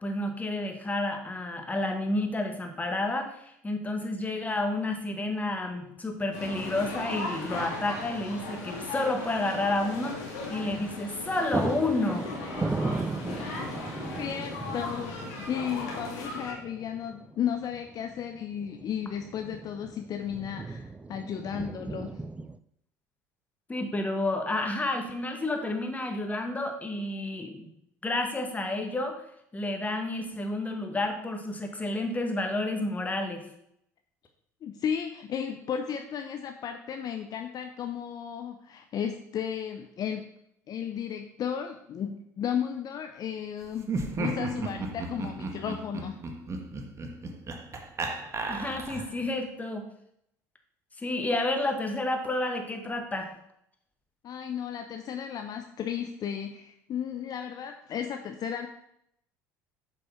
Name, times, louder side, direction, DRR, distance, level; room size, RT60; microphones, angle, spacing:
voice 1, 0.0-10.2 10.5-12.3 23.7-27.7 28.0-29.2 29.5-33.4 48.5-49.9 51.0-53.3, left 2 dB, 15° left, 4 dB, 1.9 m, -30 dB
MS Thunderclap Davos Laret, 4.6-4.7 6.3-6.7 6.9-7.0 10.7-10.9 11.2-22.6, right 3 dB, 15° right, 0.5 m, -37 dB
sound 1, 6.3-16.5, left 3 dB, 75° left, 2.3 m, -37 dB
voice 2, 14.2-22.2 34.6-40.2 40.7-43.9 44.2-46.2 54.2-58.7, left 8 dB, 45° left, 6 dB, 0.8 m, -34 dB
Laughter, 43.8-49.2, right 3 dB, 35° right, 1.4 m, -34 dB
8.1 x 5.4 x 5.7 m, 0.74 s
hypercardioid pair, 75°, 9 cm